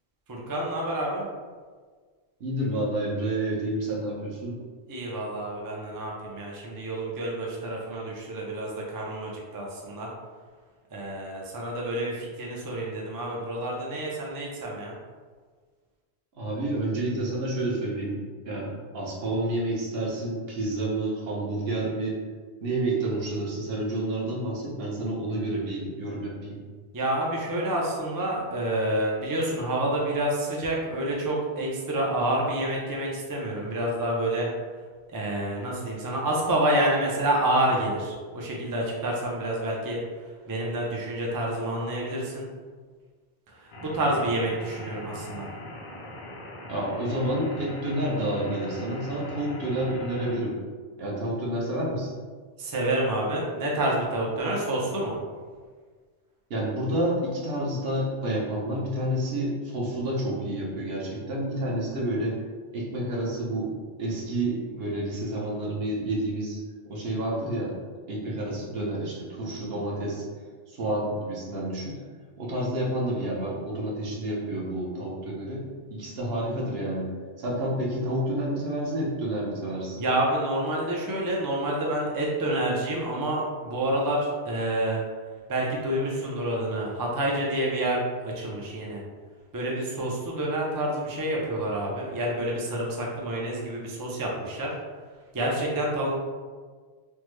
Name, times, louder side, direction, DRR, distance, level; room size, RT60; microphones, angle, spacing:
voice 1, 0.3-1.2 4.9-10.1 10.9-15.0 26.9-34.5 35.1-40.0 40.5-42.5 43.6-45.5 52.6-55.1 80.0-85.0 85.5-89.0 89.5-94.7 95.3-96.1, right 1 dB, 35° right, -3 dB, 0.3 m, -28 dB
voice 2, 2.4-4.6 16.4-18.2 18.4-22.2 22.6-26.6 46.7-50.5 51.0-52.1 56.5-62.4 62.7-63.7 64.0-66.6 66.9-67.7 68.1-70.2 70.7-72.0 72.4-75.6 75.9-77.1 77.4-80.0, right 1 dB, 70° right, -4 dB, 1.0 m, -29 dB
sound 1, 43.7-50.4, left 1 dB, 55° left, 0.6 m, -40 dB
3.4 x 2.0 x 3.1 m, 1.5 s
omnidirectional pair, 1.1 m